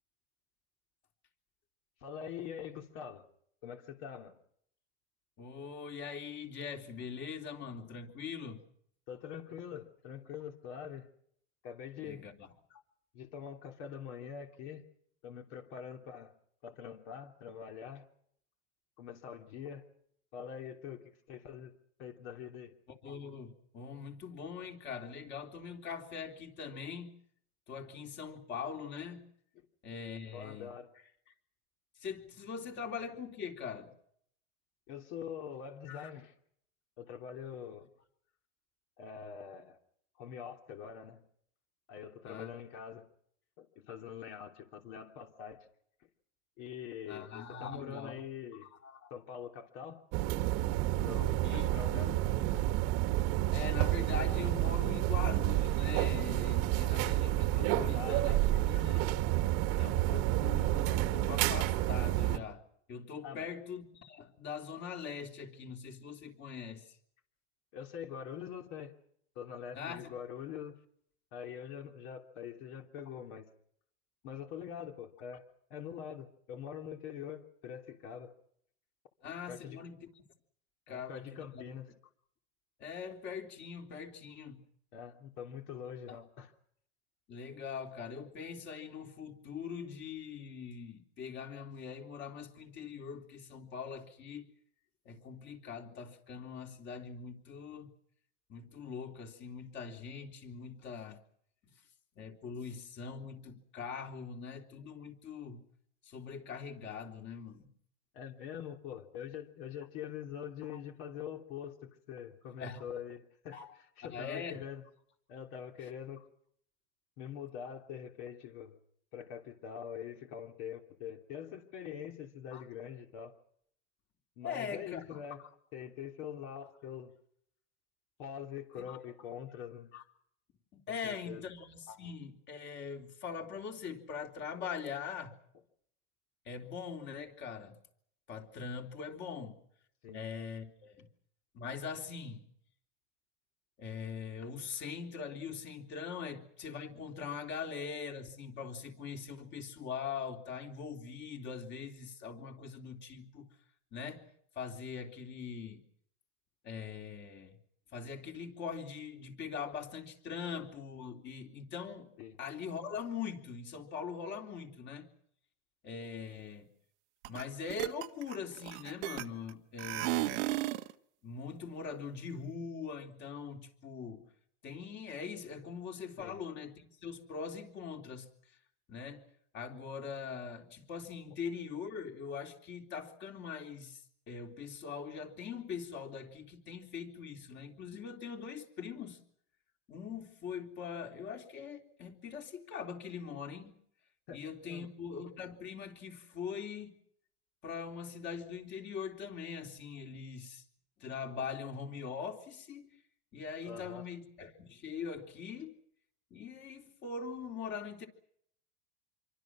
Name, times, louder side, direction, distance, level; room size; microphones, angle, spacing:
voice 1, 2.0-3.3 3.6-4.4 9.1-11.1 11.6-12.3 13.1-14.8 15.2-16.3 16.6-18.0 19.0-19.8 20.3-21.7 22.0-22.7 30.3-30.9 34.9-36.3 37.0-37.9 39.0-39.8 40.2-41.2 41.9-43.0 43.6-45.7 46.6-48.7 49.1-50.0 51.0-52.2 52.5-52.7 57.9-58.7 63.2-63.5 67.7-68.9 69.3-70.8 71.3-73.5 74.2-75.4 75.7-78.3 79.5-79.8 80.9-81.9 84.9-86.5 108.1-114.8 115.3-116.2 117.2-118.8 119.1-123.3 124.4-125.4 125.7-127.1 128.2-129.9 130.9-131.5 140.0-140.3 162.2-162.4 176.2-176.4 194.3-194.4 194.7-194.9 203.6-204.1, left 8 dB, 50° left, 3.0 m, -44 dB
voice 2, 5.4-8.6 12.0-12.8 23.0-27.1 27.7-29.3 29.8-30.7 32.0-33.9 35.9-36.1 42.3-42.5 47.1-48.2 48.8-49.1 51.4-51.7 53.5-59.2 59.8-62.6 62.9-67.0 69.8-70.1 79.2-80.0 80.9-81.6 82.8-84.6 86.1-86.2 87.3-94.5 95.1-97.9 98.5-101.2 102.2-105.6 106.0-107.7 110.7-110.8 112.6-112.8 113.5-113.7 114.1-114.6 122.5-122.6 124.4-125.2 128.9-129.0 129.9-130.0 130.7-135.3 136.5-137.8 138.3-139.6 140.1-141.1 141.5-142.5 143.8-153.5 153.9-154.3 154.6-155.8 156.6-157.6 157.9-162.1 162.4-165.1 165.8-166.7 167.3-170.6 171.2-174.3 174.6-178.3 178.9-179.2 179.5-184.0 184.3-189.2 189.9-193.8 194.3-197.0 197.6-200.6 201.0-202.9 203.3-205.8 206.3-208.1, left 6 dB, 30° left, 3.6 m, -42 dB
sound 1, 50.1-62.4, right 15 dB, 45° right, 1.7 m, -30 dB
sound 2, 167.2-167.4 167.7-169.5 169.8-170.9, right 17 dB, 75° right, 1.4 m, -34 dB
27.0 x 24.0 x 6.3 m
supercardioid pair, 155°, 34 cm